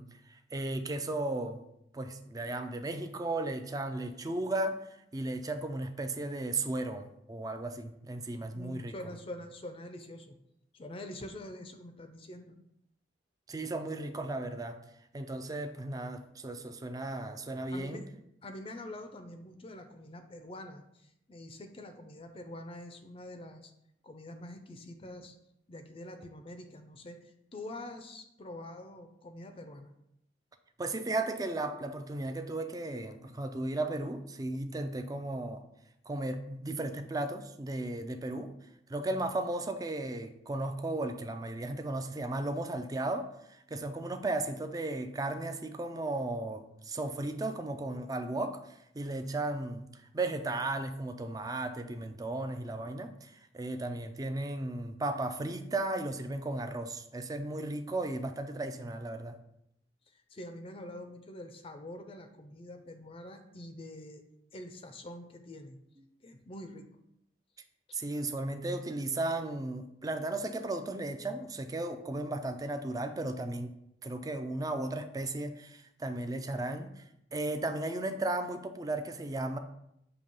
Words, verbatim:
eh, queso, pues, de allá de México, le echan lechuga y le echan como una especie de suero o algo así encima, es muy Mm, suena, rico. suena, suena delicioso. Suena delicioso eso que me estás diciendo. Sí, son muy ricos, la verdad. Entonces, pues nada, su- su- suena, suena A mí bien. me, a mí me han hablado también mucho de la comida peruana. Me dicen que la comida peruana es una de las comidas más exquisitas de aquí de Latinoamérica. No sé, ¿tú has probado comida peruana? Pues sí, fíjate que la, la oportunidad que tuve que, pues cuando tuve que ir a Perú, sí intenté como comer diferentes platos de, de Perú. Creo que el más famoso que conozco, o el que la mayoría de gente conoce, se llama lomo salteado, que son como unos pedacitos de carne así como sofritos, como con al wok, y le echan vegetales como tomate, pimentones y la vaina. Eh, también tienen papa frita y lo sirven con arroz. Ese es muy rico y es bastante tradicional, la verdad. Sí, a mí me han hablado mucho del sabor de la comida peruana y de el sazón que tiene, que es muy rico. Sí, usualmente utilizan, la verdad no sé qué productos le echan, sé que comen bastante natural, pero también creo que una u otra especie también le echarán. Eh, también hay una entrada muy popular que se llama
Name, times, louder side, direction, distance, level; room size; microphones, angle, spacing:
voice 1, 0.0-1.6 1.9-8.9 13.5-14.8 15.1-18.0 30.8-35.6 36.1-38.5 38.9-59.4 67.9-73.7 74.0-77.0 77.3-79.6, right 2 dB, 20° right, 0.5 m, -35 dB
voice 2, 8.5-10.4 10.7-12.6 17.7-18.1 18.4-23.7 24.0-25.4 25.7-29.9 60.1-64.2 64.5-65.8 66.1-66.9 67.9-68.0, left 1 dB, 30° left, 0.5 m, -45 dB
6.8 x 2.9 x 5.4 m
head